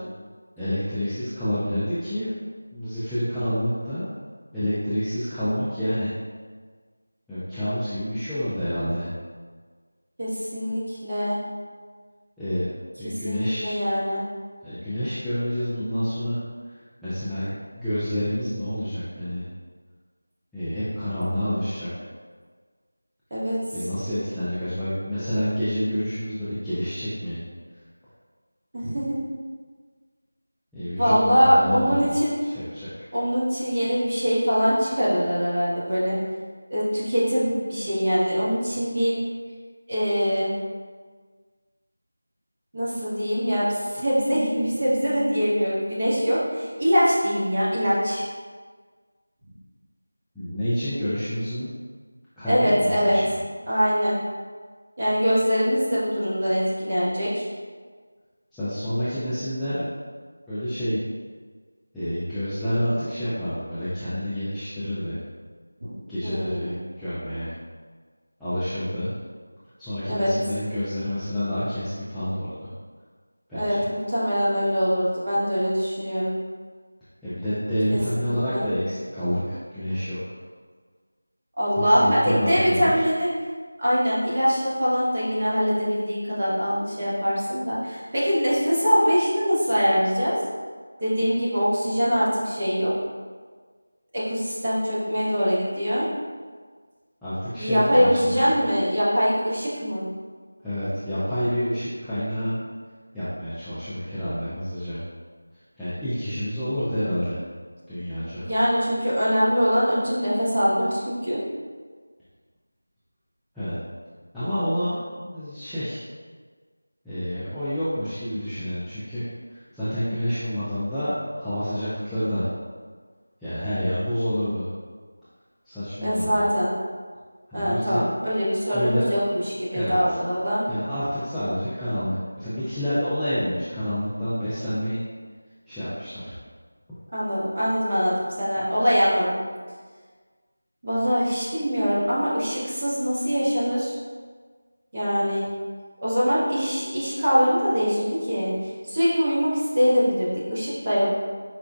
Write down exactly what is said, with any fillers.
elektriksiz kalabilirdi ki zifiri karanlıkta elektriksiz kalmak yani ya, kabus gibi bir şey olurdu herhalde. Kesinlikle. E, e, Kesinlikle güneş yani. e, güneş görmeyeceğiz bundan sonra. Mesela gözlerimiz ne olacak? Yani e, hep karanlığa alışacak. E, Evet. nasıl etkilenecek acaba? Mesela gece görüşümüz böyle gelişecek mi? E, vücudumuz Valla buna onun mı için şey yapacak? onun için yeni bir şey falan çıkarırlar herhalde böyle e, tüketim bir şey yani onun için bir e, nasıl diyeyim ya bir sebze gibi sebze de diyemiyorum güneş yok ilaç diyeyim ya ilaç. Ne için? Görüşümüzün Evet, kaybolmaması için mi? evet, aynen. Yani gözlerimiz de bu durumdan etkilenecek. Sen sonraki nesiller böyle şey e, gözler artık şey yapardı böyle kendini geliştirirdi. Geceleri Hmm, görmeye alışırdı. Sonraki evet. nesillerin gözleri mesela daha keskin falan olurdu bence. Evet, muhtemelen öyle olurdu. Ben de öyle düşünüyorum. E bir de D vitamini olarak Kesinlikle. da eksik kaldık. Güneş yok. Allah. Ha, Hastalıklar tek D artabilir. vitaminini aynen ilaçla falan da yine halledebildiğin kadar al, şey yaparsın da. Peki nefes alma işini nasıl ayarlayacağız? Dediğim gibi oksijen artık şey yok. Ekosistem çökmeye doğru gidiyor. Artık Bir şey yapay yapmaya oksijen mi? çalışırlar. Yapay bir ışık mı? Evet, yapay bir ışık kaynağı yapmaya çalışırdık herhalde hızlıca. Yani ilk işimiz o olurdu herhalde dünyaca. Yani çünkü önemli olan önce nefes almak çünkü. Evet. Ama onu şey e, o yokmuş gibi düşünelim. Çünkü zaten güneş olmadığında hava sıcaklıkları da yani her yer buz olurdu. Saçma E olurdu. zaten. Hani o Ha, yüzden tamam. Öyle bir öyle sorunumuz yokmuş gibi evet. davranalım. Yani artık sadece karanlık. Mesela bitkiler de ona evrilmiş. Karanlıktan beslenmeyi şey yapmışlar. Anladım. Anladım anladım. Sen olayı anladım. Vallahi hiç bilmiyorum ama ışıksız nasıl yaşanır? Yani o zaman iş iş kavramı da değişirdi ki. Sürekli uyumak isteyebilirdik. Işık da yok.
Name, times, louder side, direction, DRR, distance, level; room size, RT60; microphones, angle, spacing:
voice 1, 0.6-2.3 2.7-4.1 4.5-6.1 7.3-9.1 12.4-12.6 13.0-13.8 14.6-16.4 17.0-17.5 17.8-19.4 20.5-21.9 23.7-27.4 30.7-32.1 32.4-32.9 50.3-51.7 52.4-53.4 58.5-59.8 60.5-61.0 61.9-65.2 66.1-67.5 68.4-69.1 69.8-72.5 73.5-73.9 77.2-80.2 81.7-83.1 97.2-98.6 100.6-102.6 103.1-105.0 105.8-107.4 107.9-108.5 113.5-113.7 114.3-114.9 115.2-116.0 117.0-119.2 119.5-122.5 123.4-124.7 125.6-126.4 127.5-128.0 128.7-129.1 129.7-130.2 130.7-135.0 135.7-136.4, equal, ahead, -20 dB, 0.3 m, -28 dB
voice 2, 10.2-11.4 13.0-14.2 23.3-23.6 28.7-29.2 31.0-32.3 33.1-36.1 36.7-39.1 39.9-40.5 42.7-48.2 52.5-53.2 53.7-54.1 55.0-57.5 65.8-65.9 66.2-66.7 70.1-70.3 73.5-76.3 77.9-78.6 81.6-83.3 83.8-90.4 91.0-92.9 94.1-96.0 97.6-100.0 108.4-111.4 126.0-126.7 127.5-130.6 137.1-139.4 140.8-143.9 144.9-145.4 146.0-148.5 148.9-151.1, equal, 35° right, -9 dB, 1.0 m, -23 dB
4.6 x 2.2 x 2.5 m, 1.5 s
figure-of-eight pair, 175°, 0 cm